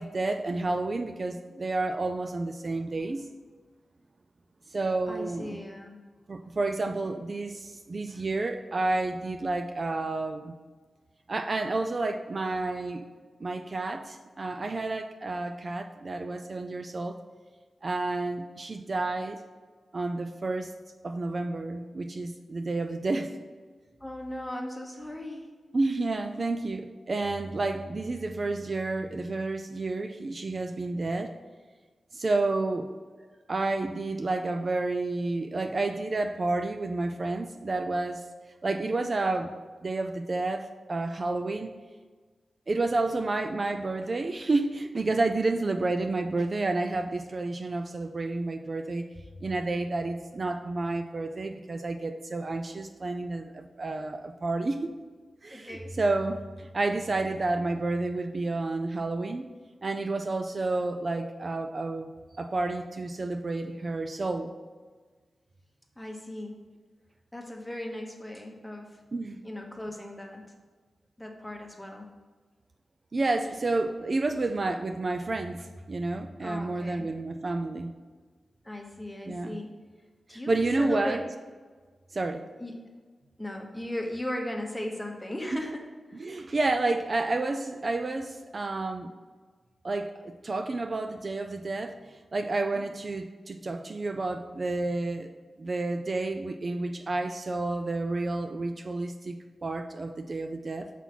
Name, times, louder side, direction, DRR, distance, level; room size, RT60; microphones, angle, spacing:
voice 1, 0.0-3.3 4.7-5.6 6.3-10.5 11.3-13.1 13.4-17.2 17.8-19.4 19.9-20.7 21.0-23.3 25.7-31.3 32.1-32.9 33.5-38.2 38.6-39.6 39.8-41.7 42.7-49.1 49.4-54.9 55.4-59.5 59.8-62.1 62.4-64.5 69.1-69.4 73.1-77.9 79.3-79.6 80.3-81.2 82.1-82.5 85.5-85.6 86.2-89.2 89.8-92.0 92.3-95.3 95.6-100.9, right 2 dB, 45° right, 6 dB, 0.4 m, -30 dB
voice 2, 5.0-6.0 8.1-8.2 24.0-25.5 55.5-55.9 66.0-66.6 67.3-69.0 69.4-70.5 71.2-72.1 73.4-73.6 76.4-77.1 78.6-79.7 80.3-81.3 82.6-82.8 83.4-86.3 92.7-92.9, left 1 dB, 10° left, 1 dB, 1.0 m, -37 dB
5.8 x 4.1 x 5.9 m, 1.4 s
wide cardioid pair, 85°, 0 cm